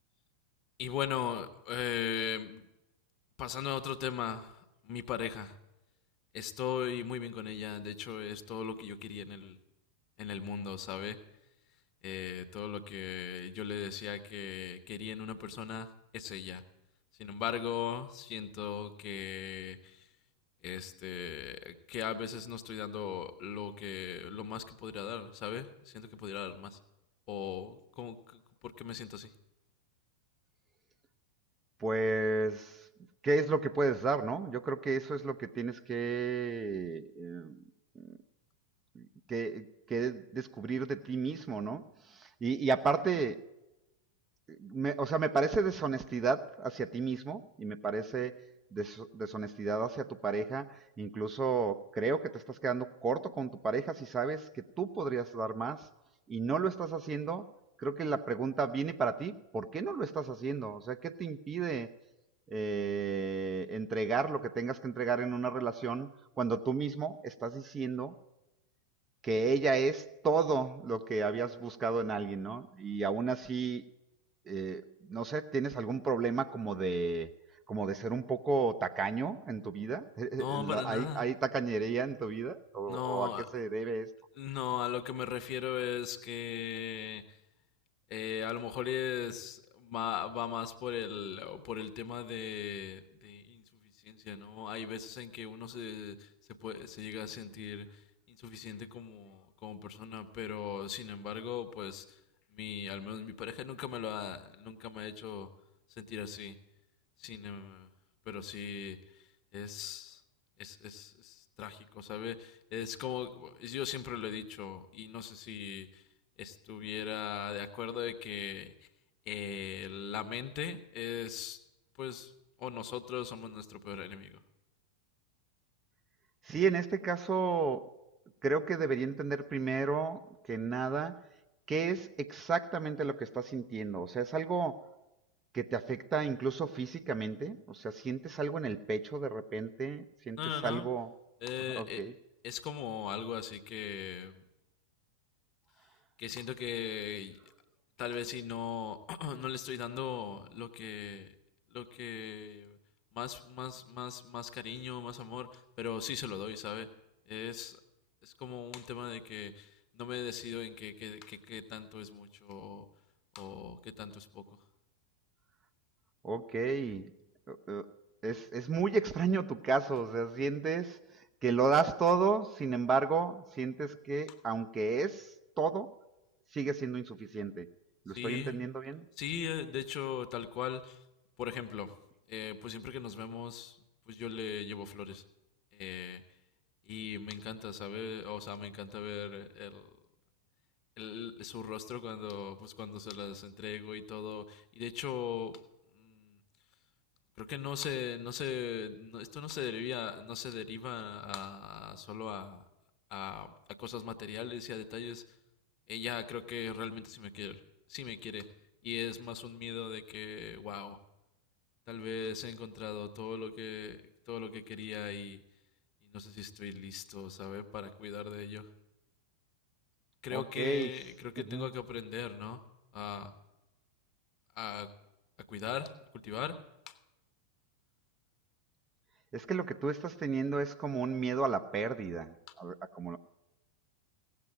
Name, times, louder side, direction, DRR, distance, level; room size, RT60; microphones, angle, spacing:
voice 1, 0.8-2.7 3.4-5.5 6.3-9.6 10.2-11.2 12.0-16.6 17.2-20.0 20.6-26.8 27.3-29.3 80.4-81.2 82.9-83.5 84.4-87.4 88.1-93.6 94.0-96.3 96.6-98.0 98.3-102.0 102.5-105.5 105.9-106.6 107.2-107.9 108.3-109.0 109.5-110.2 110.6-116.0 116.4-118.7 119.3-121.6 122.0-122.3 122.6-124.4 140.4-140.9 141.4-142.0 142.4-144.4 146.2-147.4 148.0-151.3 151.7-152.8 153.1-156.9 157.3-157.8 158.2-162.9 163.3-164.4 178.1-178.6 179.2-181.0 181.4-181.9 182.3-183.8 184.1-185.2 185.7-186.2 186.9-189.9 191.0-195.6 196.0-196.4 197.4-202.6 203.1-203.5 203.8-205.2 205.9-207.6 207.9-208.5 208.8-211.0 211.9-214.0 214.3-215.4 216.0-218.7 220.2-222.6 222.9-223.3 224.6-224.9 225.5-226.6 226.9-227.0, left 8 dB, 40° left, 10 dB, 1.1 m, -39 dB
voice 2, 31.8-32.9 33.2-37.6 38.0-38.2 38.9-39.0 39.3-43.4 44.6-48.3 48.7-55.9 56.3-57.5 57.8-61.9 62.5-68.1 69.2-73.8 74.5-74.8 75.1-77.3 77.7-84.1 126.4-127.9 128.4-131.3 131.7-134.9 135.5-141.1 141.8-142.1 166.2-167.1 167.5-167.9 168.2-175.9 176.5-177.7 178.1-179.1 220.3-220.9 221.4-221.7 229.3-233.2, right 4 dB, 20° right, 8 dB, 0.7 m, -33 dB
16.5 x 7.7 x 9.0 m, 0.97 s
figure-of-eight pair, 90°, 0 cm